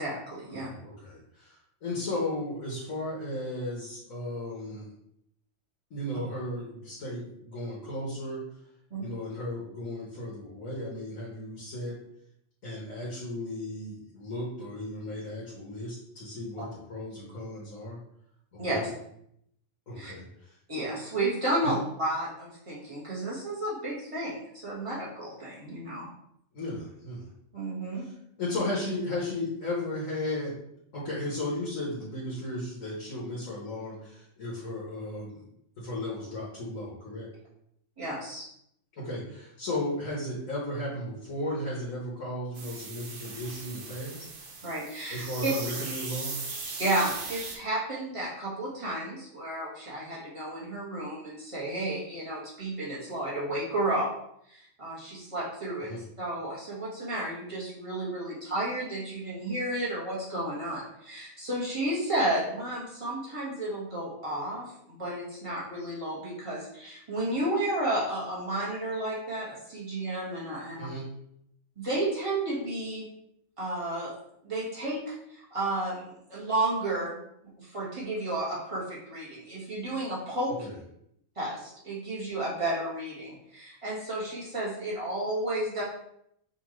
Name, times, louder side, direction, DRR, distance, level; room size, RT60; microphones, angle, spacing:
voice 1, 0.0-0.7 8.9-9.0 16.6-16.7 18.6-18.9 20.0-20.1 20.7-26.1 27.5-28.0 38.0-38.4 44.6-45.3 46.8-54.1 54.5-55.9 56.2-70.9 71.7-73.1 73.6-74.1 74.4-77.1 77.6-80.5 81.3-85.8, right 1 dB, 25° right, -7 dB, 1.6 m, -32 dB
voice 2, 0.5-4.9 5.9-8.4 9.0-11.9 12.6-18.0 18.5-18.9 19.9-20.6 21.6-21.7 26.5-27.3 28.0-28.1 28.4-30.5 30.9-37.3 38.9-44.3 45.1-46.4 55.8-56.0 70.8-71.1 80.6-80.7, left 1 dB, 85° left, -6 dB, 1.5 m, -35 dB
sound 1, 42.5-47.6, right 4 dB, 50° right, 0.8 m, -38 dB
5.3 x 2.8 x 3.0 m, 0.74 s
omnidirectional pair, 1.3 m